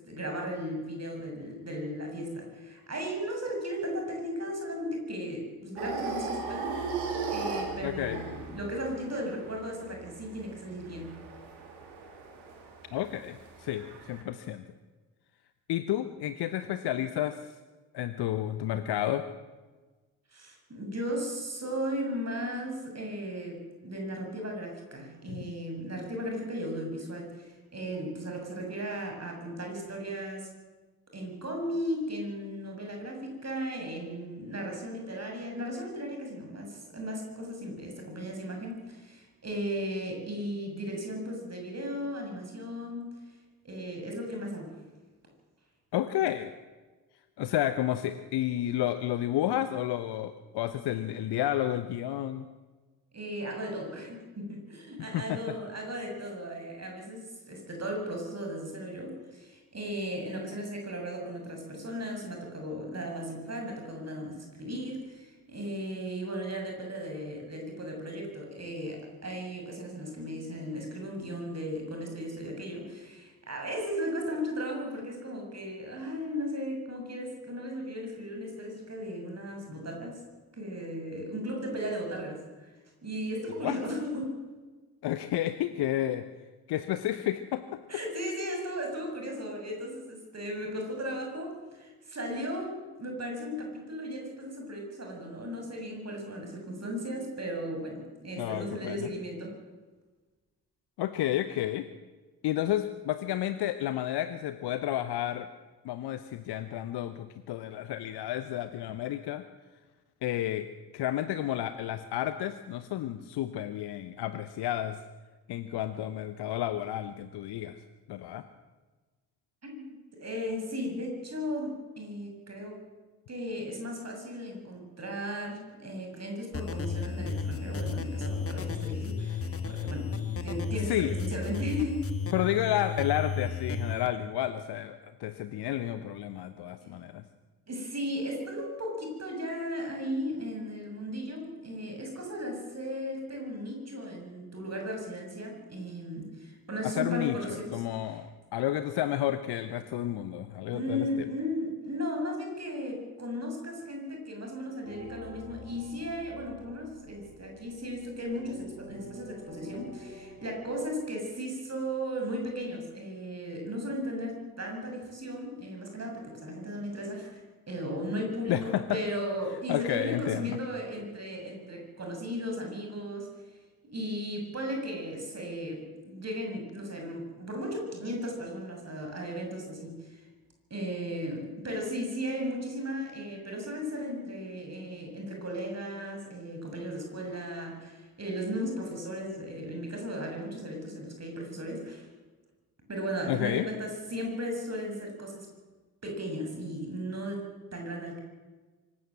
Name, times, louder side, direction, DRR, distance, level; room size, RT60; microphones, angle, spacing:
voice 1, 0.0-6.8 7.3-11.1 20.3-30.5 31.1-43.2 43.6-44.7 53.1-80.2 80.5-82.4 83.0-84.4 87.9-99.6 119.6-122.8 123.3-132.1 136.8-136.9 137.7-148.2 150.7-167.4 167.7-173.3 173.9-180.3 180.7-192.0 192.9-195.5 196.0-197.4 197.7-198.2, equal, 30° right, 2 dB, 7.4 m, -36 dB
sound 1, 5.8-14.2, right 4 dB, 65° right, 3.4 m, -38 dB
voice 2, 7.8-8.2 12.9-14.6 15.7-17.6 17.9-19.3 25.3-25.5 45.9-46.5 47.4-52.5 55.0-55.4 83.6-83.8 85.0-86.2 86.7-87.8 98.4-99.1 101.0-101.9 102.4-105.5 105.8-109.4 110.2-110.7 110.9-115.0 115.5-117.8 118.1-118.4 130.9-131.1 132.3-137.2 146.8-151.3 168.5-169.0 169.7-170.6 193.3-193.7, left 12 dB, 50° left, 11 dB, 1.0 m, -31 dB
sound 2, 126.5-134.1, left 5 dB, 25° left, 1.9 m, -33 dB
sound 3, 154.8-160.9, left 1 dB, 90° left, 2.3 m, -48 dB
24.5 x 14.5 x 7.8 m, 1.3 s
figure-of-eight pair, 40°, 50 cm